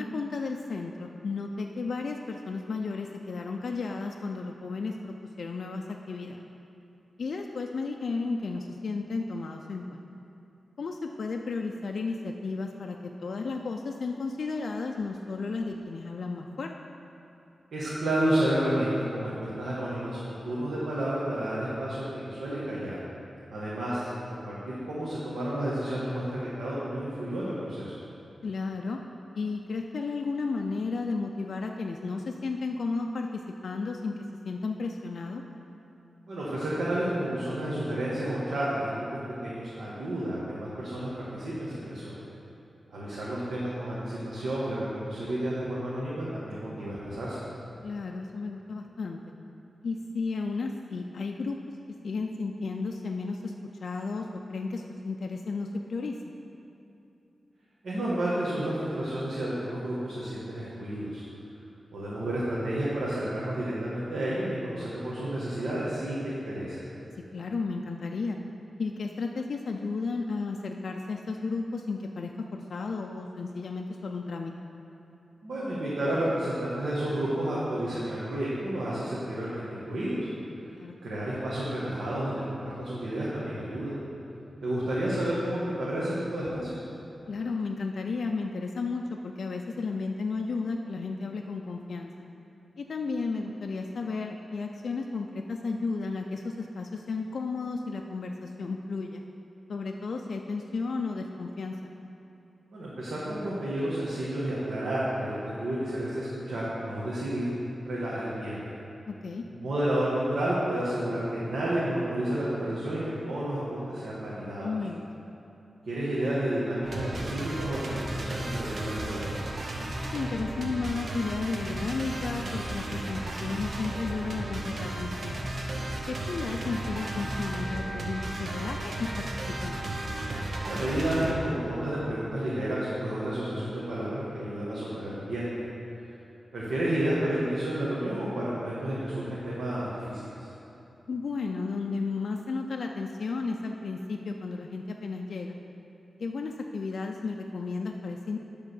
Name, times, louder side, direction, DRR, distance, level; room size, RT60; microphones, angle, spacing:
voice 1, 0.0-6.4 7.2-10.0 10.8-16.7 28.4-29.0 29.4-34.1 34.4-35.4 47.8-49.2 49.8-51.6 52.0-53.5 53.8-56.2 67.3-68.4 68.8-74.5 80.8-81.0 87.3-92.1 92.8-99.2 99.7-101.9 109.1-109.4 114.6-115.1 120.0-125.4 126.1-129.3 129.6-129.8 141.1-145.6 146.2-148.4, left 4 dB, 70° left, 2 dB, 0.4 m, -33 dB
voice 2, 17.7-23.0 23.5-28.0 36.3-42.1 42.9-47.4 57.8-61.2 61.9-66.8 75.4-80.3 81.0-83.9 84.6-86.7 102.7-107.5 107.8-108.6 109.6-114.7 115.9-119.4 130.7-135.6 136.5-140.3, right 1 dB, 90° right, -8 dB, 1.4 m, -31 dB
sound 1, 116.8-131.3, right 1 dB, 55° right, 0.9 m, -34 dB
10.5 x 3.6 x 6.9 m, 2.8 s
wide cardioid pair, 120°, 0 cm